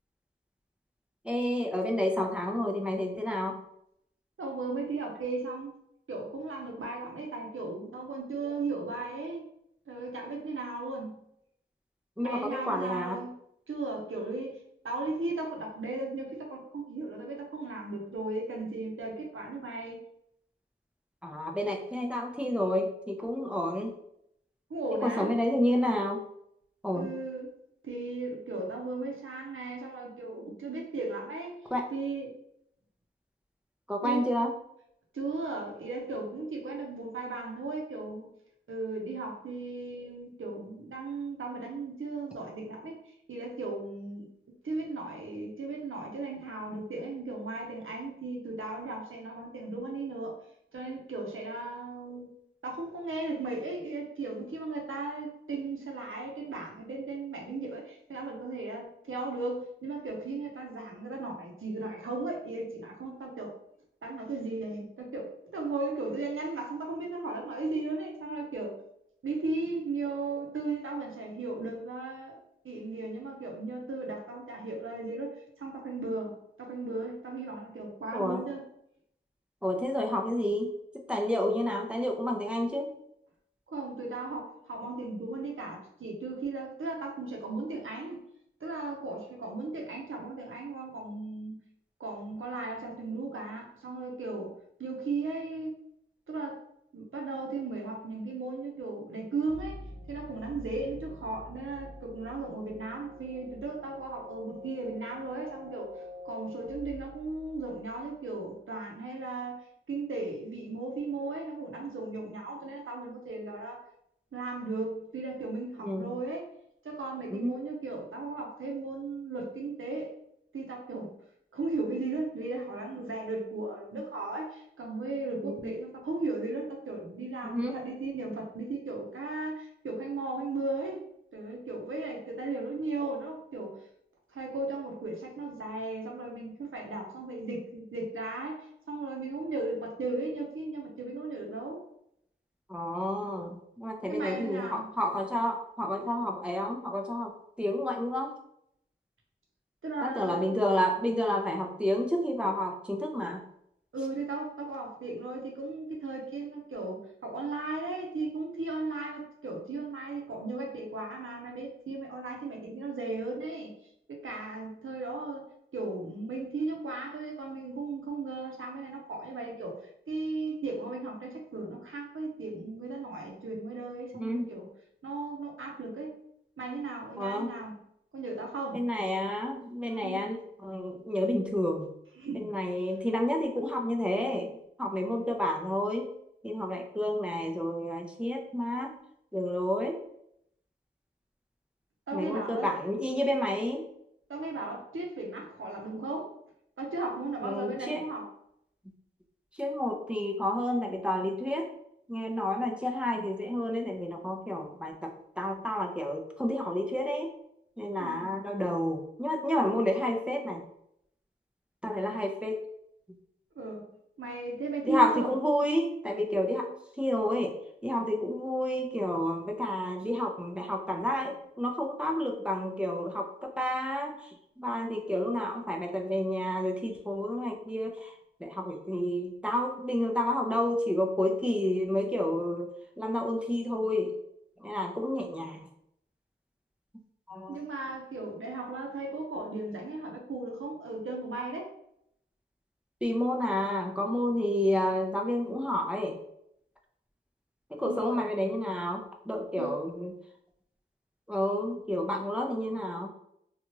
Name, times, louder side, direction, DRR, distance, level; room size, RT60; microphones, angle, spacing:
voice 1, 1.2-3.6 12.2-13.2 21.2-23.9 25.0-26.2 26.8-27.1 31.7-31.8 33.9-34.5 78.1-78.4 79.6-80.7 81.1-82.9 115.8-116.1 117.3-117.6 125.4-125.7 127.4-127.7 142.7-147.3 147.6-148.3 150.0-153.4 174.2-174.5 177.2-177.5 178.7-181.9 182.3-186.1 186.4-188.9 189.3-190.0 192.1-193.8 197.4-198.0 199.6-201.7 202.1-207.3 207.8-210.6 211.8-212.6 214.8-216.7 217.0-217.5 217.8-232.7 233.0-234.1 234.6-235.7 237.3-237.6 243.0-246.2 247.7-250.1 251.3-253.1, left 1 dB, 5° right, 1 dB, 0.5 m, -30 dB
voice 2, 4.4-5.8 6.1-9.4 9.9-11.2 12.2-13.3 13.7-20.0 24.7-25.3 26.9-27.5 27.8-31.5 31.9-32.3 34.0-34.2 35.1-38.3 38.7-43.0 43.3-44.3 44.6-50.3 50.7-52.3 52.6-63.5 64.0-68.7 69.2-72.4 72.6-78.6 83.7-88.2 88.6-91.6 92.0-94.5 94.8-95.7 96.3-96.6 96.9-99.8 100.1-105.9 106.2-113.8 114.3-116.5 116.8-120.1 120.5-121.1 121.5-131.0 131.3-133.8 134.3-141.8 144.1-144.9 149.8-150.6 153.9-163.7 164.1-165.4 165.7-169.8 170.1-174.7 175.0-176.1 176.6-177.8 178.1-178.8 179.9-180.2 182.2-182.5 192.1-192.7 194.3-196.3 196.8-198.3 208.0-208.3 213.6-213.8 214.2-215.3 237.5-241.7 247.8-248.2 249.6-249.8, right 3 dB, 90° right, 0 dB, 0.7 m, -36 dB
sound 1, 99.5-108.1, left 2 dB, 40° right, 0.9 m, -46 dB
2.7 x 2.3 x 2.9 m, 0.73 s
wide cardioid pair, 45°, 20 cm